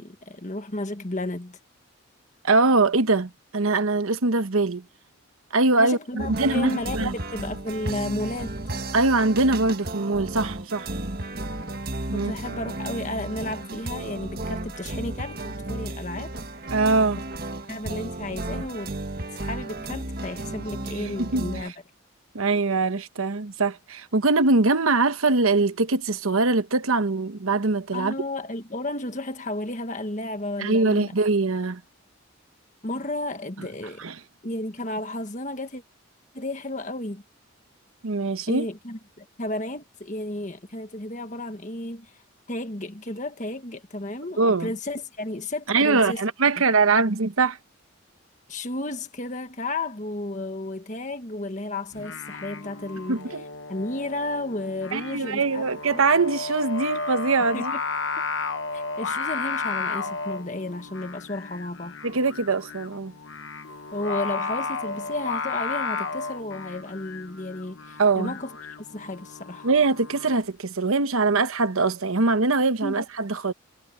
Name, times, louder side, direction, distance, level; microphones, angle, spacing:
voice 1, 0.0-1.6 5.8-8.5 12.1-16.3 17.7-19.0 19.3-21.7 27.9-31.1 32.8-34.1 34.4-35.8 36.3-37.2 38.5-42.1 42.5-46.2 48.5-53.2 53.7-55.6 55.9-56.0 57.5-57.8 58.2-58.3 58.7-62.0 63.9-68.5 68.9-69.7 72.8-73.0, left 2 dB, 35° left, 1.6 m, -33 dB
voice 2, 2.4-4.8 5.5-7.1 8.9-10.9 12.1-12.3 16.7-17.2 20.9-21.5 22.3-28.1 30.6-31.8 34.0-34.1 38.0-38.7 44.4-44.7 45.7-47.6 53.1-53.4 54.9-57.7 62.0-63.1 68.0-68.3 69.6-73.5, right 3 dB, 80° right, 1.1 m, -22 dB
sound 1, 6.2-21.7, right 2 dB, 45° right, 1.8 m, -33 dB
Singing, 51.9-70.4, left 4 dB, 60° left, 1.3 m, -33 dB
head